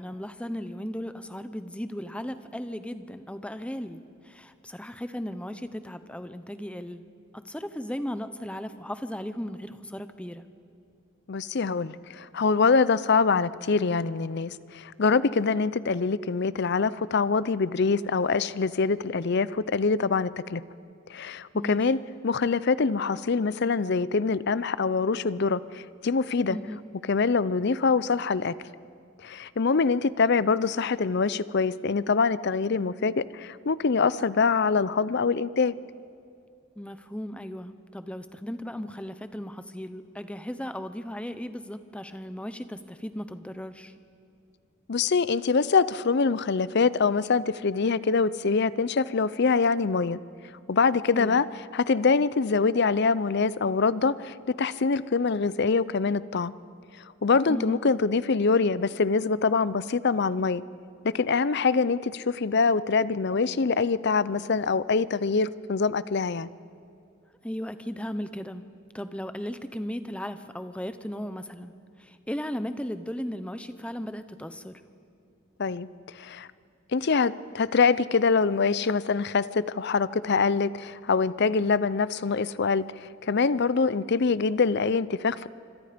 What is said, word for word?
أنا ملاحظة إن اليومين دول الأسعار بتزيد والعلف قل جدًا أو بقى غالي، بصراحة خايفة إن المواشي تتعب أو الإنتاج يقل، أتصرف إزاي مع نقص العلف وأحافظ عليهم من غير خسارة كبيرة؟ بُصّي هاقول لِك، هو الوضع ده صعب على كتير يعني من الناس، جرّبي كده إن أنتِ تقللي كمية العلف وتعوضي بدريس أو قش لزيادة الألياف وتقللي طبعًا التكلفة، وكمان مخلفات المحاصيل مثلًا زي تبن القمح أو عروش الذرة دي مفيدة، اهم. وكمان لو نضيفة وصالحة للأكل، المهم إن أنتِ تتابعي برضه صحة المواشي كويس، لإن طبعًا التغيير المفاجئ ممكن يأثّر بقى على الهضم أو الإنتاج. مفهوم أيوه، طب لو استخدمت بقى مخلفات المحاصيل أجهزها أو أضيف عليها إيه بالضبط عشان المواشي تستفيد ما تتضررش؟ بُصّي، أنتِ بس هتفرمي المخلفات أو مثلًا تفرديها كده وتسيبيها تنشف لو فيها يعني مَيّة، وبعد كده حلو. بقى هتبدئي إن أنتِ تزوّدي عليها ملاز أو رَدّة لتحسين القيمة الغذائية وكمان الطعم، وبرضه أنتِ اهم. ممكن تضيفي اليوريا بس بنسبة طبعًا بسيطة مع المَيّة، لكن أهم حاجة إن أنتِ تشوفي بقى وتراقبي المواشي لأي تعب مثلًا أو أي تغيير في نظام أكلها يعني. أيوه أكيد هاعمل كده. طب لو قللت كمية العلف أو غيّرت نوعه مثلًا، إيه العلامات اللي تدل إن المواشي فعلًا بدأت تتأثر؟ طيب أنتِ هت هتراقبي كده لو المواشي مثلًا خسِّت أو حركتها قلِّت أو إنتاج اللبن نفسه نقص وقَل، كمان برضه انتبهي جدًا لأي انتفاخ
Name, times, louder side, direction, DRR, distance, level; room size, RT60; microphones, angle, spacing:
voice 1, 0.0-7.1 7.4-10.4 21.5-21.9 26.5-26.8 36.8-43.9 51.1-51.4 57.5-57.8 67.4-68.6 68.9-71.7 72.0-74.7, equal, 5° left, 10 dB, 0.8 m, -36 dB
voice 2, 11.3-20.6 21.1-26.6 27.1-28.5 29.2-35.7 44.9-50.2 50.7-51.5 51.7-56.5 57.2-60.6 61.1-66.5 75.6-75.9 76.2-76.5 76.9-82.8 83.2-85.5, left 4 dB, 55° left, 17 dB, 0.6 m, -24 dB
26.5 x 25.5 x 5.2 m, 2.5 s
head